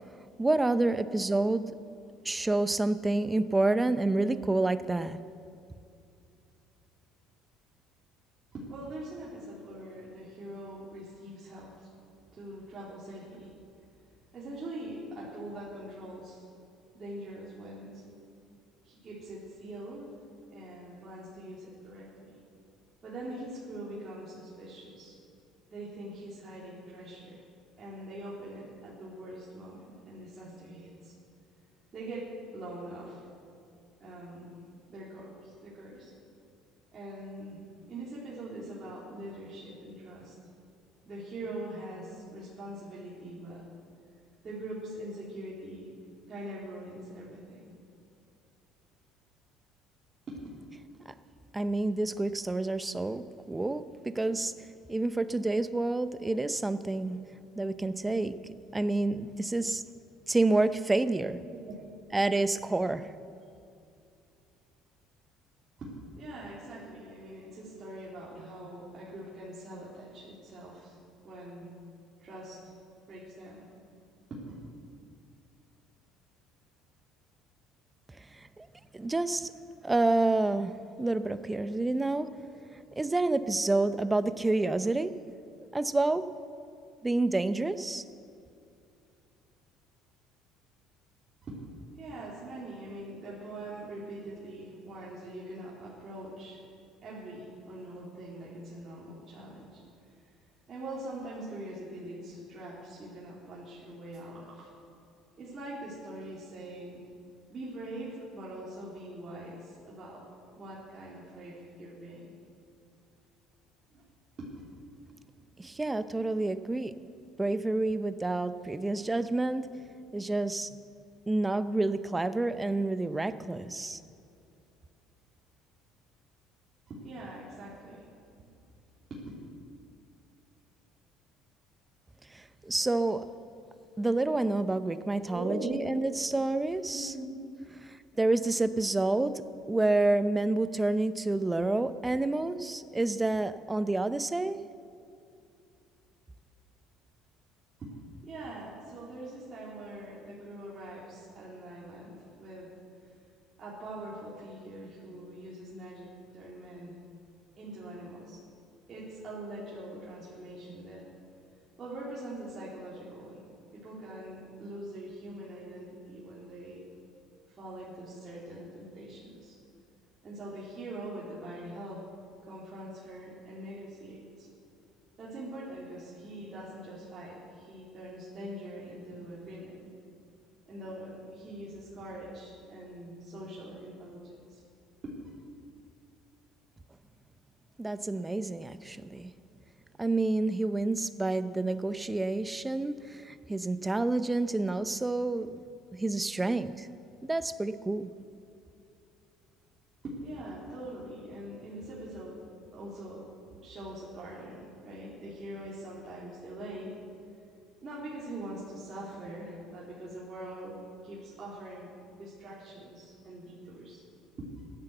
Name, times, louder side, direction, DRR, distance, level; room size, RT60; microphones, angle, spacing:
voice 1, 0.4-1.7 2.2-5.2 51.5-54.5 54.9-57.2 57.6-58.4 58.7-59.8 60.3-61.4 62.1-63.1 78.4-78.7 78.9-79.5 79.8-82.3 83.0-85.1 85.7-86.3 87.0-88.0 115.6-116.9 117.4-119.7 120.1-120.7 121.3-124.0 132.3-133.2 134.0-137.1 137.8-139.4 139.7-144.6 187.8-189.3 190.0-195.5 195.9-196.9 197.2-198.1, right 2 dB, 10° right, 12 dB, 0.6 m, -29 dB
voice 2, 8.5-11.9 12.3-13.5 14.3-16.4 16.9-18.0 18.8-20.1 20.5-22.1 23.0-25.1 25.7-27.4 27.8-31.1 31.9-32.2 32.5-33.3 34.0-34.5 34.9-36.1 36.9-37.6 37.9-40.4 41.0-43.6 44.4-45.9 46.3-47.7 50.3-50.4 61.6-61.8 65.8-71.0 71.2-71.7 72.2-72.7 73.1-73.7 74.3-74.5 91.5-91.6 91.9-96.6 97.0-99.8 100.7-104.7 105.4-107.0 107.5-110.3 110.6-112.4 113.9-114.0 114.4-114.5 126.9-128.0 128.4-128.5 129.1-129.3 135.3-135.8 136.9-137.4 147.8-148.0 148.2-152.7 153.0-153.1 153.6-157.0 157.6-158.4 158.9-161.1 161.8-163.4 163.7-166.8 167.5-169.5 170.2-172.0 172.4-174.5 175.2-179.9 180.7-184.6 185.0-185.1 200.0-202.4 202.7-207.0 207.8-211.9 212.2-214.0 214.4-214.5, right 1 dB, 35° right, -7 dB, 3.3 m, -43 dB
16.0 x 10.5 x 7.9 m, 2.6 s
cardioid pair, 125°, 0 cm